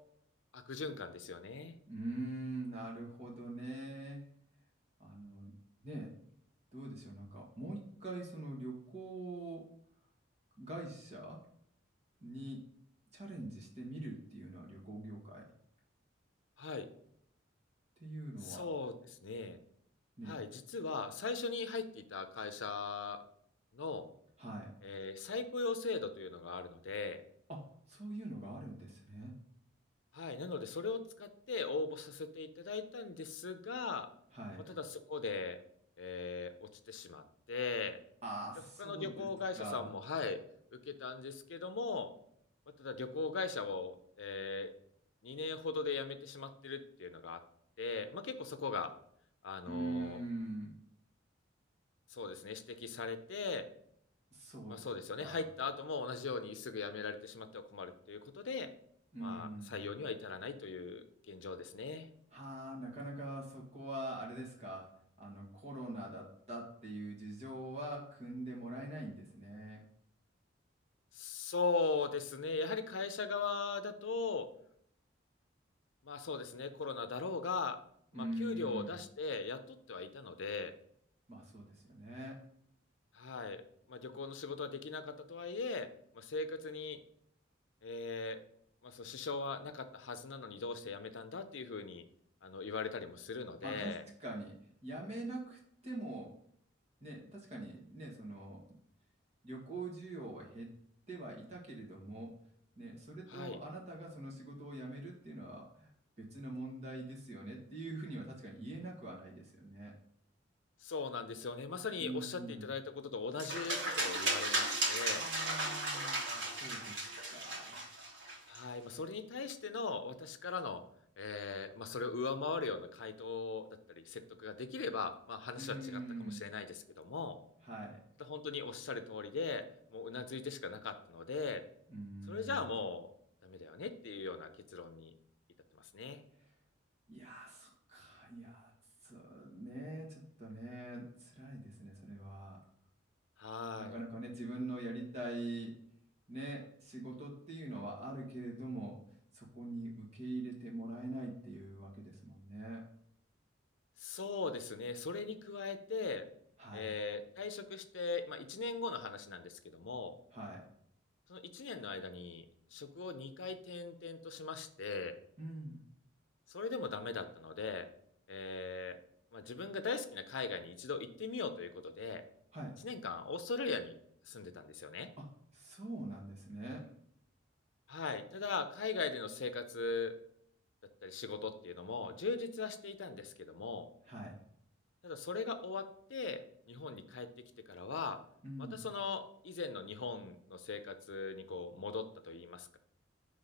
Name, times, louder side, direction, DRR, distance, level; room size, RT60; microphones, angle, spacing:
voice 1, 0.5-1.8 16.6-16.9 18.4-18.9 19.2-19.6 20.3-23.2 23.7-24.0 24.8-27.2 30.1-34.1 34.7-35.6 36.0-38.0 38.8-40.4 40.7-42.1 42.8-44.7 45.2-47.4 47.8-48.9 49.4-50.2 52.1-53.6 54.7-58.7 59.2-62.1 71.1-74.5 76.0-77.8 78.1-80.7 83.1-83.6 83.9-85.9 86.1-87.0 87.8-88.4 88.8-92.0 92.4-94.0 103.3-103.6 110.8-115.2 118.5-120.8 121.2-127.4 128.3-129.6 129.9-131.6 132.3-133.1 133.4-135.1 135.7-136.2 143.4-144.0 154.0-156.2 156.7-160.1 161.3-162.4 162.7-165.2 166.5-167.9 168.3-169.0 169.3-172.2 172.8-173.9 174.3-175.1 177.9-180.1 181.0-183.9 185.0-185.8 186.1-186.4 186.7-187.3 187.7-188.2 188.6-192.8, left 4 dB, 80° left, 10 dB, 0.6 m, -39 dB
voice 2, 1.9-4.2 5.0-5.5 5.8-6.1 6.7-9.7 10.6-11.4 12.2-12.6 13.1-15.5 18.0-18.7 20.2-20.4 24.4-24.7 27.5-29.4 34.3-34.6 38.2-39.3 39.5-39.9 49.6-50.7 54.3-54.9 55.2-55.4 59.1-59.8 62.3-64.9 65.2-69.8 78.1-79.0 81.3-82.4 93.6-93.9 94.2-94.5 94.8-96.3 97.0-98.6 99.4-100.7 101.1-102.3 102.8-105.9 106.2-109.9 112.0-112.7 115.1-118.0 125.6-126.4 127.6-128.0 131.9-132.7 137.1-138.7 139.0-142.6 143.8-145.8 146.3-149.0 149.3-152.8 156.6-156.9 160.3-160.7 165.4-165.8 172.5-172.7 175.2-175.3 175.5-176.9 184.0-184.4 188.4-188.8, right 1 dB, 35° right, -2 dB, 1.5 m, -44 dB
sound 1, 113.4-118.6, right 1 dB, 70° right, 1.7 m, -36 dB
5.8 x 3.2 x 5.2 m, 0.67 s
head